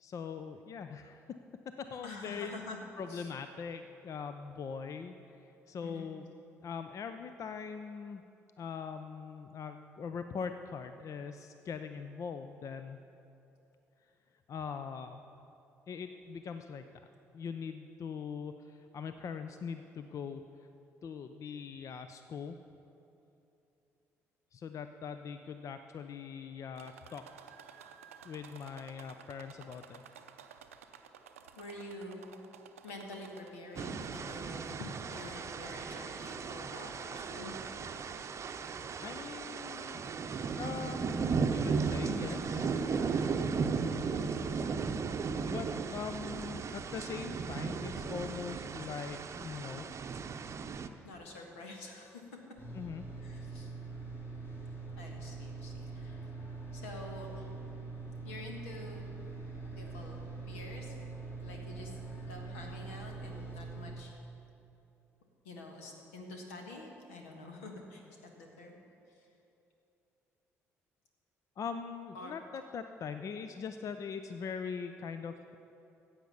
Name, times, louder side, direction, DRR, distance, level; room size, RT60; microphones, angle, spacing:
voice 1, 0.0-1.4 1.7-2.5 3.0-5.4 5.7-6.3 6.6-8.2 8.6-13.0 14.0-14.1 14.5-15.2 15.9-17.1 17.3-20.7 21.0-22.6 24.5-27.6 28.2-30.0 39.0-40.0 40.6-42.8 45.4-49.9 52.7-53.1 71.6-75.6, left 6 dB, 50° left, 9 dB, 0.5 m, -42 dB
voice 2, 2.0-2.8 3.1-3.3 5.8-6.1 31.6-32.2 32.8-37.6 38.0-38.4 51.0-52.6 53.2-53.7 55.0-56.2 56.7-57.5 58.2-59.0 59.8-60.9 61.4-62.0 62.3-64.1 65.4-68.7 69.1-69.3 72.1-72.3, left 2 dB, 80° left, 2 dB, 1.5 m, -47 dB
sound 1, 26.8-33.8 34.3-34.9 35.7-35.8 36.2-36.3, right 7 dB, 90° right, 0.5 m, -54 dB
sound 2, 33.8-50.9, right 5 dB, 40° right, 0.7 m, -36 dB
Mall Corridor Loud Hum, 52.6-64.0, right 3 dB, 35° left, 3.5 m, -43 dB
15.0 x 8.0 x 5.6 m, 2.8 s
hypercardioid pair, 50°, 7 cm